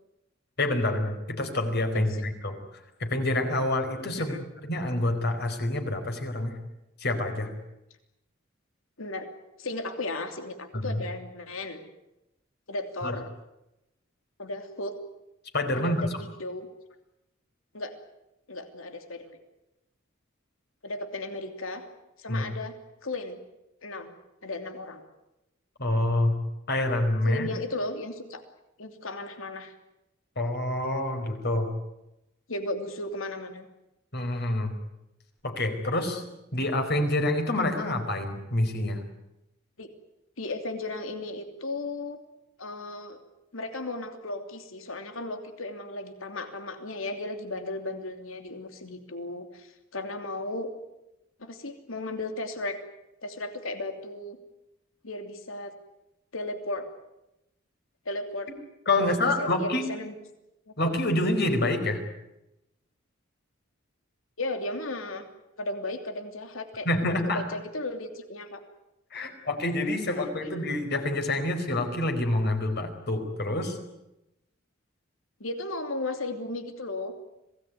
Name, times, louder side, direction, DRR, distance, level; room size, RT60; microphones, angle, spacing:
voice 1, 0.6-2.6 3.0-4.3 4.6-6.6 7.0-7.5 10.7-11.0 13.0-13.1 15.5-16.1 22.3-22.4 25.8-26.4 26.7-27.5 30.4-31.7 34.1-34.7 35.4-36.2 36.5-39.0 58.9-59.8 60.8-62.0 66.8-67.4 69.1-73.8, left 1 dB, 55° left, 6 dB, 4.6 m, -27 dB
voice 2, 9.0-9.3 9.6-11.8 12.7-13.3 14.4-15.0 15.8-16.7 17.7-18.0 18.5-19.4 20.8-21.8 22.2-22.7 23.0-23.4 23.8-24.1 24.4-25.0 27.2-28.4 28.8-29.7 32.5-33.6 39.8-39.9 40.4-42.2 42.6-43.2 43.5-50.7 51.4-52.8 53.2-54.4 55.0-55.7 56.3-56.9 58.0-58.5 59.0-59.1 59.4-60.1 60.7-60.8 64.4-65.2 65.6-68.6 75.4-77.1, left 2 dB, 80° left, 7 dB, 2.9 m, -35 dB
26.5 x 18.5 x 9.4 m, 0.91 s
head